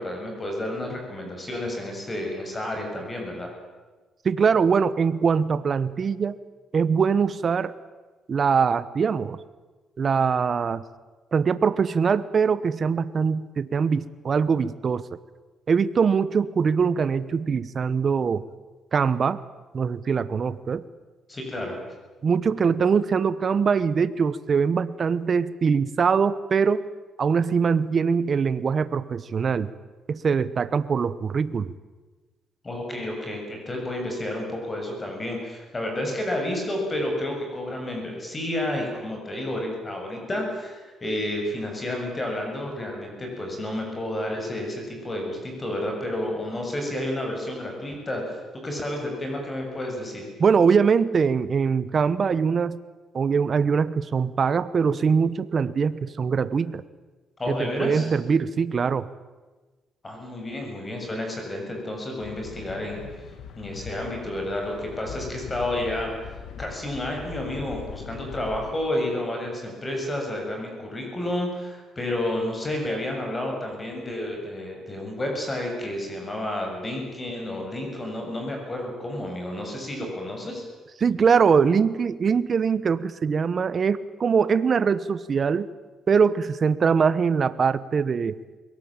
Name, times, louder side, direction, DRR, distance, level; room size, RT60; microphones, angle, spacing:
voice 1, 0.0-3.5 21.3-21.8 32.6-50.3 57.4-58.1 60.0-63.0 63.6-80.6, left 1 dB, 25° left, 1 dB, 7.2 m, -30 dB
voice 2, 4.2-6.4 6.7-7.7 8.3-9.4 10.0-10.8 11.3-15.1 15.7-18.4 18.9-19.4 19.7-20.8 22.2-26.8 27.2-29.7 30.1-31.7 50.4-52.8 53.1-56.8 57.5-59.1 80.0-80.1 81.0-85.7 86.1-88.4, right 6 dB, 45° right, 15 dB, 1.0 m, -22 dB
sound 1, 62.2-68.7, left 7 dB, 75° left, 1.9 m, -41 dB
22.5 x 18.0 x 8.9 m, 1.3 s
cardioid pair, 90°, 0 cm